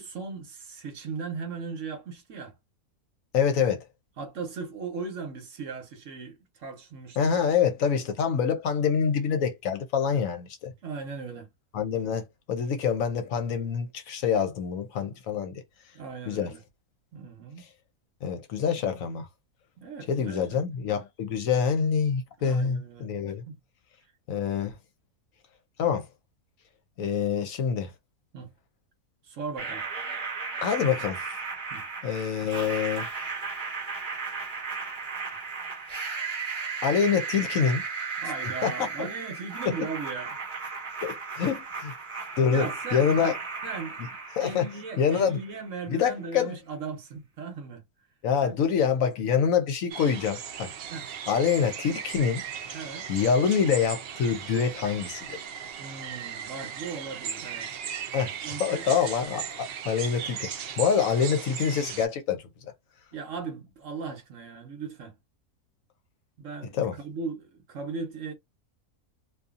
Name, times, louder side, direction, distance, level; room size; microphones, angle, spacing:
voice 1, 0.0-2.5 4.2-7.3 10.8-11.5 15.9-16.6 17.1-17.6 19.8-20.6 22.4-23.1 23.5-23.6 28.3-28.5 29.2-29.8 31.7-31.9 38.2-40.4 42.2-47.8 48.4-48.6 50.9-51.1 52.7-53.1 55.8-57.7 58.4-58.9 63.1-65.2 66.4-68.3, right 4 dB, 60° right, 1.1 m, -38 dB
voice 2, 3.3-3.8 7.2-10.7 11.7-15.5 16.3-16.5 18.2-19.3 20.1-23.4 24.3-24.7 25.8-26.1 27.0-27.9 30.6-31.3 32.0-33.1 36.8-37.8 38.6-38.7 41.0-41.9 42.4-42.7 42.9-43.3 44.3-44.7 45.0-45.4 45.9-46.5 48.2-50.7 51.3-52.4 52.7-52.8 53.1-55.4 58.1-58.3 58.6-59.5 59.9-60.5 60.8-62.4 66.8-66.9, left 7 dB, 70° left, 1.0 m, -26 dB
sound 1, 29.6-45.5, right 5 dB, 40° right, 0.9 m, -35 dB
sound 2, 49.9-62.1, right 8 dB, 90° right, 0.5 m, -37 dB
2.6 x 2.6 x 2.4 m
omnidirectional pair, 1.6 m